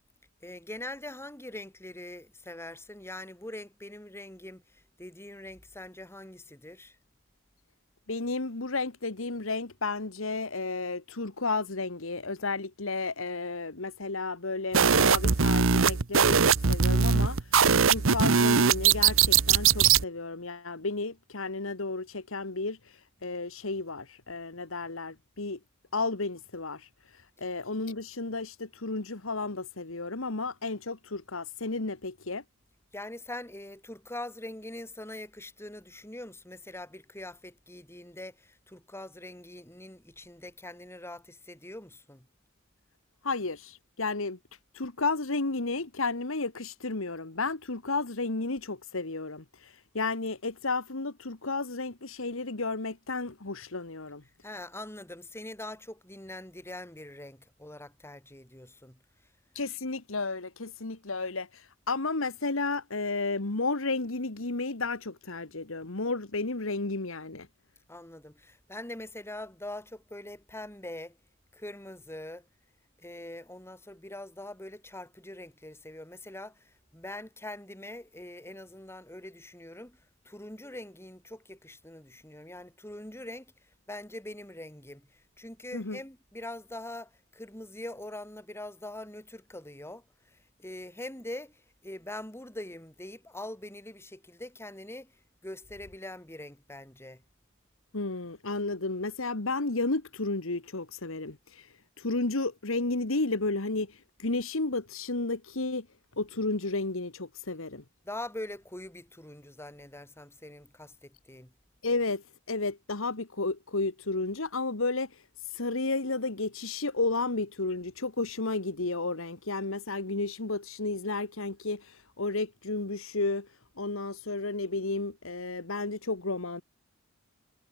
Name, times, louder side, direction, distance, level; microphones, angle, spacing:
voice 1, 0.4-7.0 32.9-42.3 54.4-59.0 67.9-71.2 71.5-72.5 73.0-83.5 83.9-95.1 95.4-97.2 108.0-111.5, left 1 dB, 10° left, 7.3 m, -43 dB
voice 2, 8.1-17.4 17.8-22.8 23.2-25.6 25.9-26.9 27.4-32.4 43.2-44.4 44.7-54.2 59.5-61.6 61.9-67.5 85.7-86.0 97.9-101.7 102.0-105.9 106.2-107.8 111.8-115.1 115.5-123.5 123.8-126.6, left 3 dB, 70° left, 1.7 m, -32 dB
sound 1, 14.7-20.0, right 6 dB, 65° right, 1.0 m, -21 dB
head